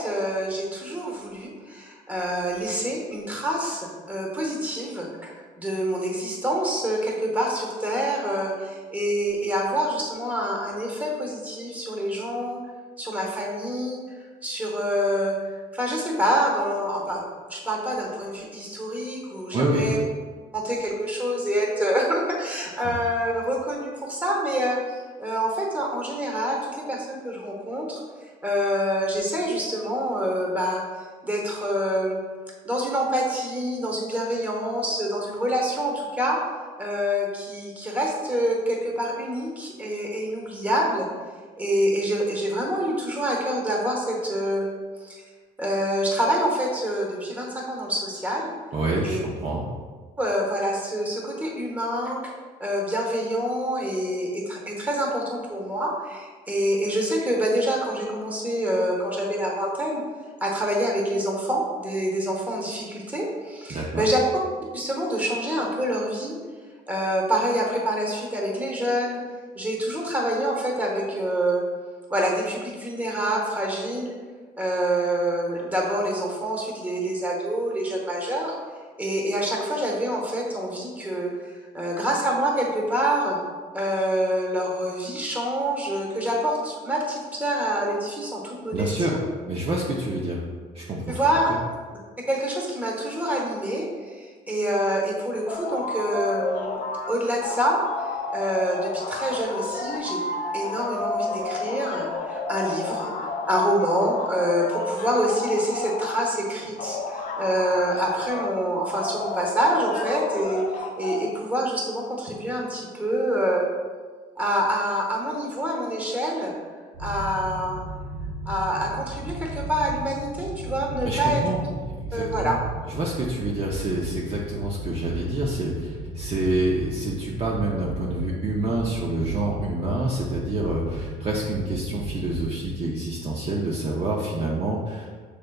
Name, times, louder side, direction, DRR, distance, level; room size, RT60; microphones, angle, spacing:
voice 1, 0.0-12.6 13.0-14.0 14.4-15.4 15.7-17.2 17.5-20.0 20.5-30.8 31.2-32.2 32.6-36.4 36.8-41.1 41.6-44.7 45.0-45.2 45.6-48.5 49.0-49.2 50.2-52.3 52.6-60.0 60.4-64.2 64.7-66.4 66.9-69.2 69.5-71.6 72.1-74.1 74.6-78.5 79.0-83.4 83.7-89.2 91.1-91.6 92.3-96.8 97.1-100.2 100.5-113.7 114.4-116.5 117.0-117.8 118.4-121.5 122.1-122.6, equal, 10° right, -1 dB, 1.0 m, -26 dB
voice 2, 19.5-19.9 22.8-22.9 48.7-49.7 63.7-64.0 88.7-90.4 90.7-91.2 121.0-122.6 122.9-135.2, right 2 dB, 35° right, -3 dB, 0.5 m, -27 dB
sound 1, 95.5-97.1 97.4-106.3 106.8-108.5 108.9-111.2, left 3 dB, 50° left, 0.6 m, -31 dB
sound 2, 116.9-132.8, right 1 dB, 60° right, 1.1 m, -35 dB
6.4 x 3.2 x 2.3 m, 1.5 s
cardioid pair, 110°, 17 cm